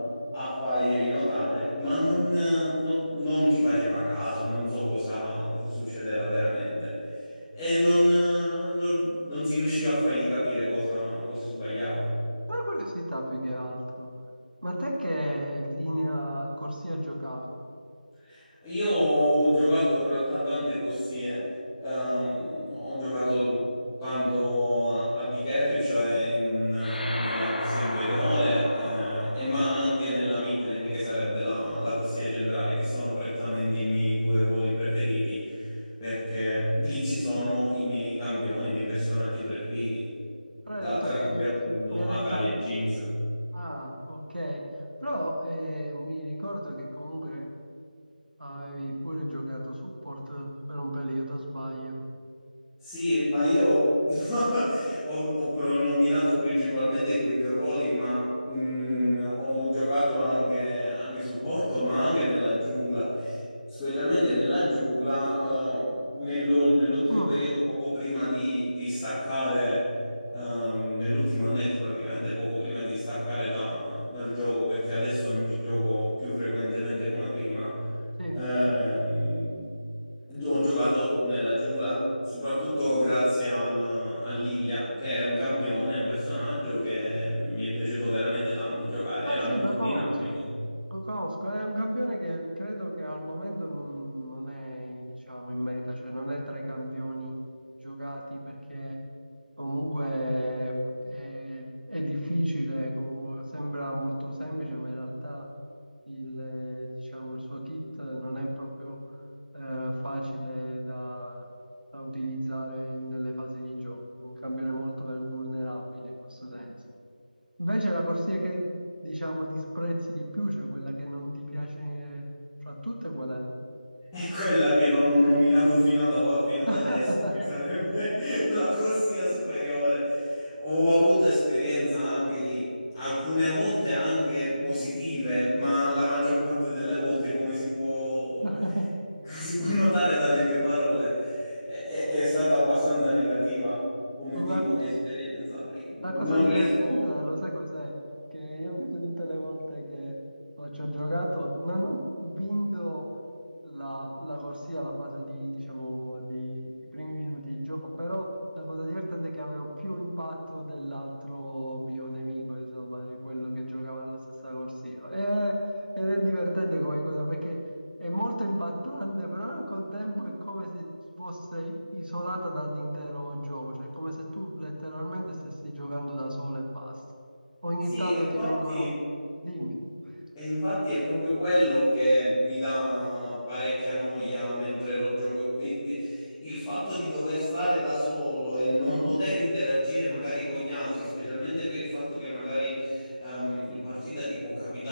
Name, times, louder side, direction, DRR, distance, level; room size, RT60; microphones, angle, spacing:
voice 1, 0.3-6.9 7.5-12.0 18.3-21.4 21.8-23.6 24.0-35.7 36.0-40.0 40.8-43.1 52.8-63.4 63.8-69.8 70.3-77.8 78.3-79.6 80.3-82.0 82.2-90.4 124.1-127.0 127.5-132.6 132.9-138.4 139.2-143.8 144.2-147.1 177.9-178.9 180.4-194.9, equal, 5° left, -18 dB, 2.0 m, -27 dB
voice 2, 12.5-14.1 14.6-17.5 40.7-42.5 43.5-44.7 45.0-47.5 48.4-52.0 67.1-67.3 78.2-78.4 89.2-90.1 90.9-97.4 97.8-99.0 99.6-100.8 101.0-105.5 106.1-109.0 109.5-111.5 111.9-116.8 117.6-122.2 122.6-123.5 126.7-127.5 138.4-138.9 144.3-144.7 146.0-148.0 148.3-150.2 150.6-153.1 153.6-158.3 158.6-167.6 168.0-170.9 171.2-176.9 177.6-179.0 179.4-179.8 188.9-189.2, equal, 90° right, 0 dB, 1.9 m, -33 dB
sound 1, 26.8-31.6, left 1 dB, 65° left, 1.4 m, -36 dB
12.5 x 6.6 x 5.8 m, 2.4 s
figure-of-eight pair, 170°, 5 cm